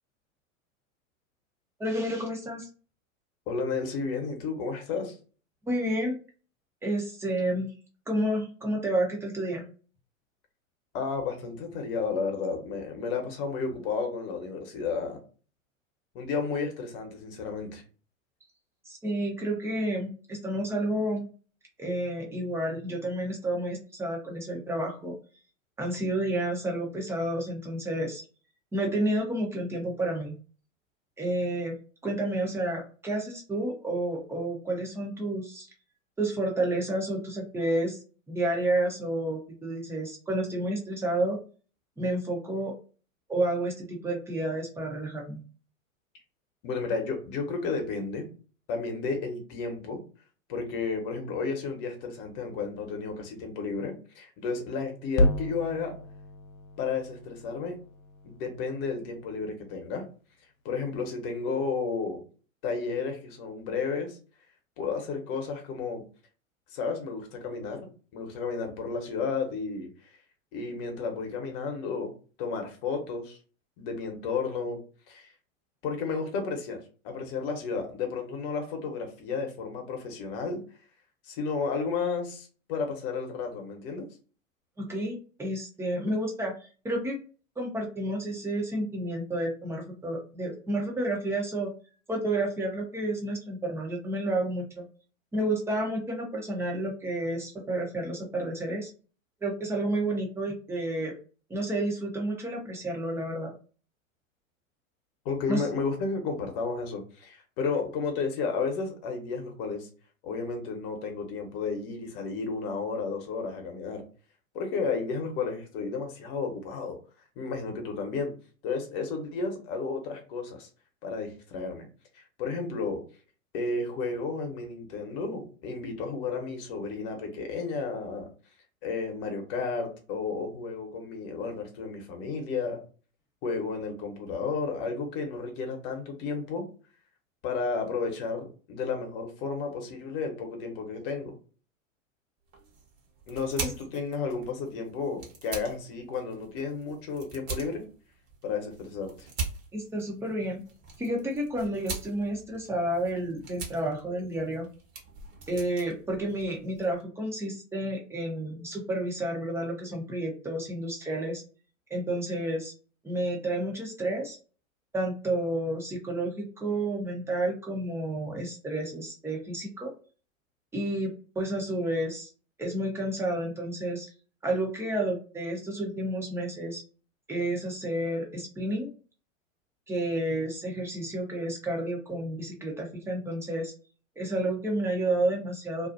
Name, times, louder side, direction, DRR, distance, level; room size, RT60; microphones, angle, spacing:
voice 1, 1.8-2.7 5.6-6.2 6.8-7.7 8.1-9.6 18.9-21.2 21.8-25.1 25.8-28.2 28.7-30.3 31.2-31.8 32.0-35.7 36.2-38.0 38.3-41.4 42.0-42.7 43.3-45.4 84.8-86.5 86.8-87.2 87.6-91.7 92.1-94.9 95.3-98.9 99.4-101.1 101.5-103.5 105.5-105.6 149.7-150.6 151.0-154.7 155.5-161.4 161.9-162.7 163.0-164.4 164.9-169.9 170.7-172.3 172.6-174.1 174.4-176.8 177.3-178.9 179.9-183.7 184.2-185.9, right 1 dB, 5° right, 0 dB, 0.6 m, -30 dB
voice 2, 3.5-5.2 10.9-15.2 16.1-17.8 46.6-48.3 48.7-50.0 50.5-56.0 56.8-57.8 58.2-60.0 60.6-62.2 62.6-64.2 64.8-66.0 66.7-69.9 70.5-72.1 72.4-73.4 73.8-74.8 75.1-75.3 75.8-76.8 77.0-80.6 81.2-84.1 105.2-109.9 110.2-114.0 114.5-117.0 117.4-118.3 118.6-120.7 121.0-121.9 122.1-123.0 123.5-128.3 128.8-132.8 133.4-136.6 137.4-141.3 143.3-147.8 148.4-149.3, left 4 dB, 40° left, 4 dB, 1.0 m, -32 dB
sound 1, 55.1-59.5, left 1 dB, 85° left, 0.5 m, -32 dB
sound 2, 142.5-157.0, right 5 dB, 35° right, 1.0 m, -42 dB
2.5 x 2.3 x 2.5 m, 0.38 s
hypercardioid pair, 110°, 41 cm